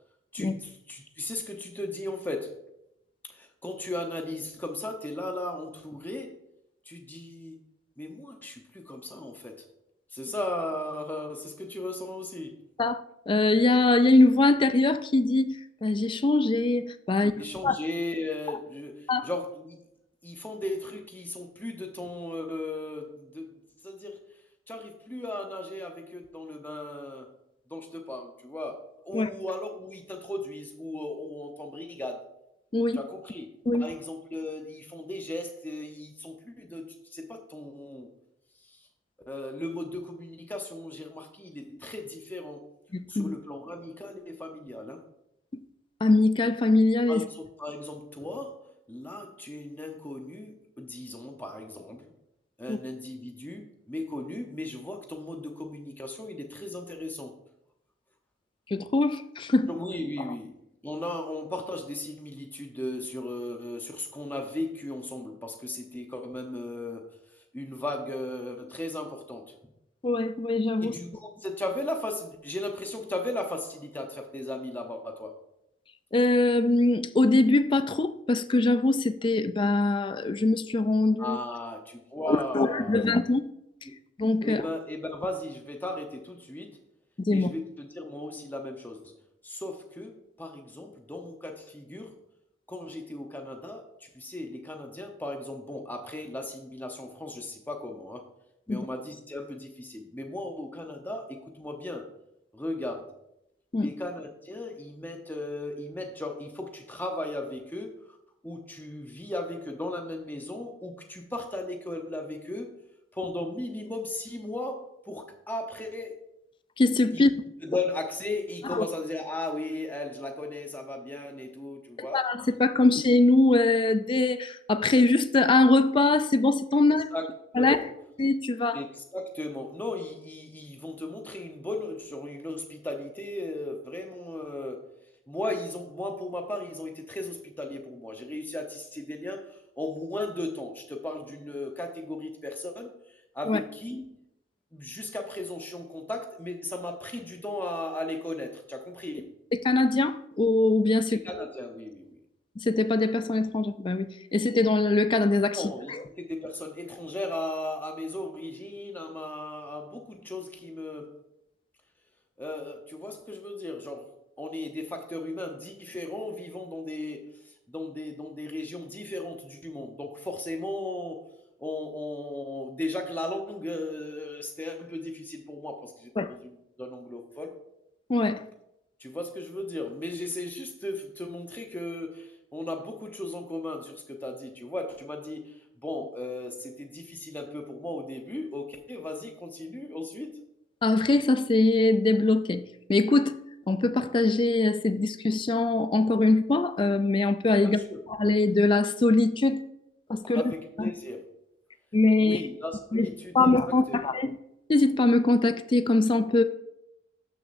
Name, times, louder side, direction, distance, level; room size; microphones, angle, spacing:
voice 1, 0.3-2.6 3.2-6.4 6.9-7.6 8.0-9.7 10.1-12.6 17.3-19.8 20.2-24.2 24.7-27.3 27.7-32.2 32.9-38.1 38.6-38.9 39.3-42.7 43.1-45.0 47.1-52.1 52.6-57.4 59.7-60.5 60.8-69.5 70.8-75.4 81.2-83.2 83.9-84.0 84.4-86.8 87.3-89.2 89.4-92.2 92.7-98.2 98.7-102.1 102.5-103.1 103.7-108.2 108.4-112.7 113.1-116.2 117.1-117.3 117.6-122.2 127.1-127.9 128.7-134.9 135.3-144.2 144.7-149.3 151.1-152.2 155.5-161.2 162.4-171.2 171.6-177.6 179.0-190.4 197.6-198.0 200.3-201.3 202.2-204.1, left 1 dB, 10° left, 0.9 m, -36 dB
voice 2, 12.8-17.3 17.6-17.7 19.1-19.3 29.1-29.3 32.7-33.0 33.7-33.9 42.9-43.3 45.5-45.6 46.0-47.3 52.7-52.8 58.7-59.7 70.0-71.0 76.1-81.4 82.3-83.5 84.2-84.6 87.2-87.5 98.7-98.9 103.7-103.9 116.8-117.3 118.6-118.9 122.1-127.1 127.5-127.8 128.2-128.8 143.5-143.6 149.5-151.2 152.6-155.6 155.9-156.0 176.2-176.3 178.1-178.4 190.8-193.4 193.7-197.8 198.1-199.6 200.1-200.4 200.8-200.9 201.9-202.4 202.9-203.1 203.3-204.3 204.7-206.4, left 2 dB, 25° left, 0.3 m, -23 dB
12.5 x 6.4 x 2.6 m
head